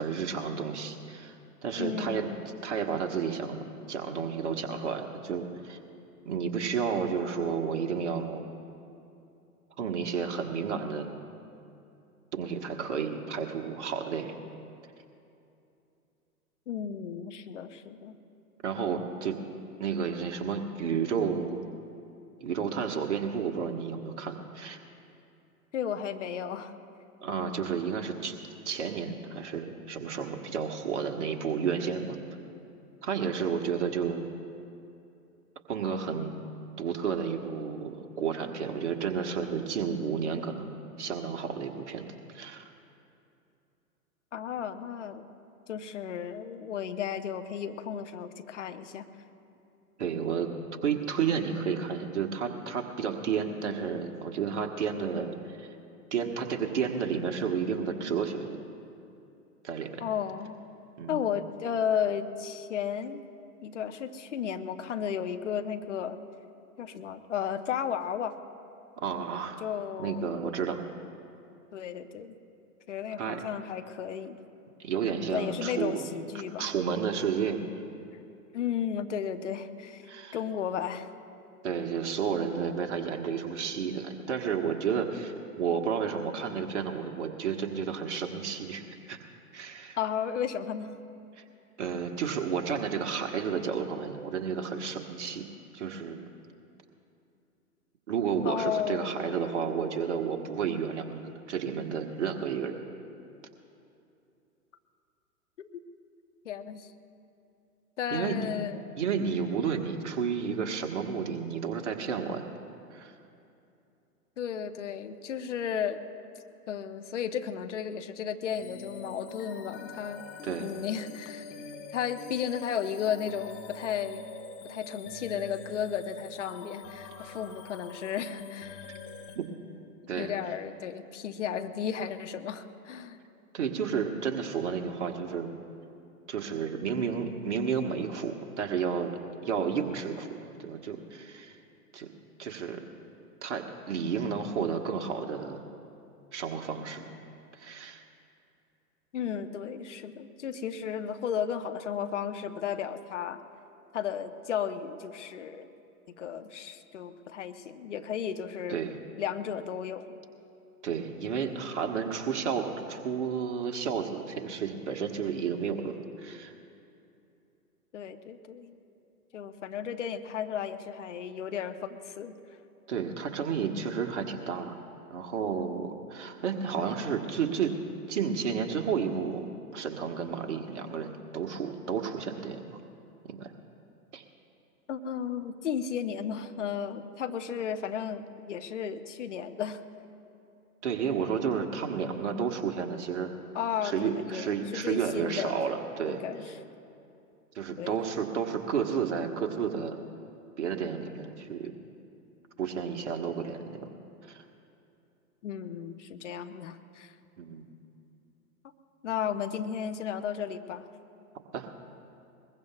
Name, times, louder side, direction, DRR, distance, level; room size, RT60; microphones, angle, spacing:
voice 1, 0.0-1.4 1.6-2.3 2.6-5.8 6.2-8.4 9.8-11.2 12.3-14.3 18.6-19.4 19.8-21.6 22.4-24.8 27.2-28.4 28.6-32.2 33.0-34.2 35.7-36.5 36.8-40.7 41.0-42.7 50.0-50.5 50.8-55.7 56.1-58.6 59.6-60.1 61.0-61.2 69.0-69.6 70.0-70.8 73.2-73.4 74.8-76.1 76.6-77.7 80.1-80.4 81.6-89.2 89.5-90.0 91.4-91.5 91.8-95.5 95.7-96.3 98.1-102.8 108.1-108.5 109.0-112.4 112.9-113.1 120.4-120.7 127.2-127.3 129.3-129.4 130.1-130.3 133.5-135.5 136.3-141.6 141.9-142.1 142.4-142.8 143.4-145.6 146.3-147.1 147.6-148.0 158.7-159.0 160.8-166.5 172.9-174.8 175.1-177.8 178.1-182.8 183.2-183.5 184.1-184.2 190.8-193.3 193.8-196.2 197.5-200.0 200.6-201.7 202.6-203.9 204.3-204.4 207.4-207.7 211.5-211.7, right 6 dB, 50° right, 5 dB, 1.4 m, -31 dB
voice 2, 1.8-2.4 16.7-18.2 25.7-26.7 44.3-45.2 45.7-49.1 60.0-60.6 61.1-63.2 63.6-66.2 66.8-68.4 69.6-70.3 71.7-72.4 72.9-74.4 75.3-76.7 78.5-81.1 90.0-91.0 98.4-99.5 105.6-105.8 106.4-106.9 108.0-108.8 114.4-116.0 116.7-120.2 120.6-121.5 121.9-124.2 124.6-128.8 130.2-133.2 149.1-153.4 153.9-155.7 156.2-158.8 159.2-160.1 167.9-168.8 169.3-172.4 184.9-189.8 193.5-195.6 196.1-196.4 197.8-198.0 205.4-207.1 209.0-210.9, left 8 dB, 50° left, 8 dB, 0.9 m, -34 dB
sound 1, 118.5-129.4, left 4 dB, 35° left, 1.4 m, -45 dB
21.5 x 21.5 x 2.4 m, 2.7 s
figure-of-eight pair, 115°, 46 cm